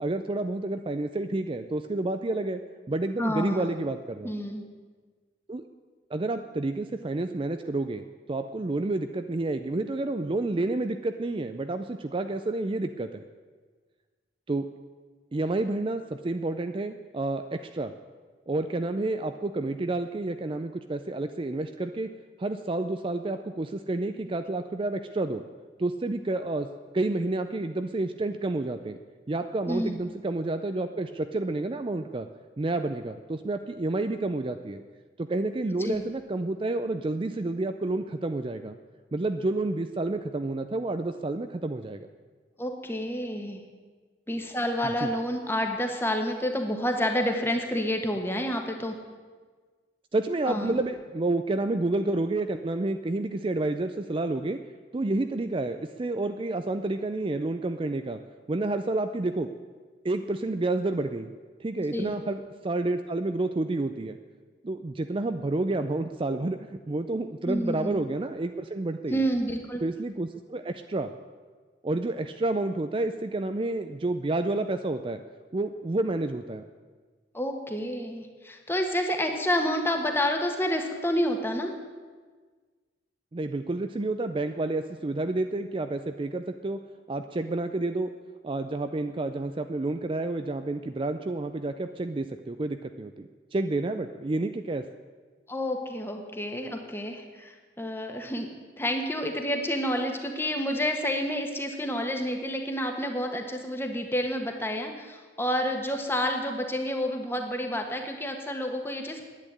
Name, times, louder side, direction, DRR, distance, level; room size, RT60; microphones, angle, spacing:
voice 1, 0.0-2.6 2.9-4.3 5.5-5.6 6.1-8.0 8.3-13.2 14.5-14.7 15.3-17.9 18.5-22.1 22.4-25.4 25.8-26.7 26.9-29.0 29.3-32.3 32.6-34.8 35.2-38.8 39.1-42.1 44.8-45.1 50.1-54.6 54.9-58.2 58.5-59.5 60.0-61.3 61.6-64.2 64.6-69.2 69.8-71.1 71.8-75.2 75.5-76.6 83.3-86.8 87.1-88.1 88.4-94.8, right 2 dB, 30° right, 8 dB, 0.4 m, -29 dB
voice 2, 3.2-3.7 4.2-4.6 29.7-30.0 35.8-36.0 42.6-43.6 44.3-48.9 50.5-50.8 61.9-62.1 67.4-68.0 69.1-69.8 77.3-81.7 95.5-98.5 98.8-109.3, equal, 10° left, 4 dB, 1.4 m, -29 dB
10.5 x 8.7 x 9.9 m, 1.5 s
head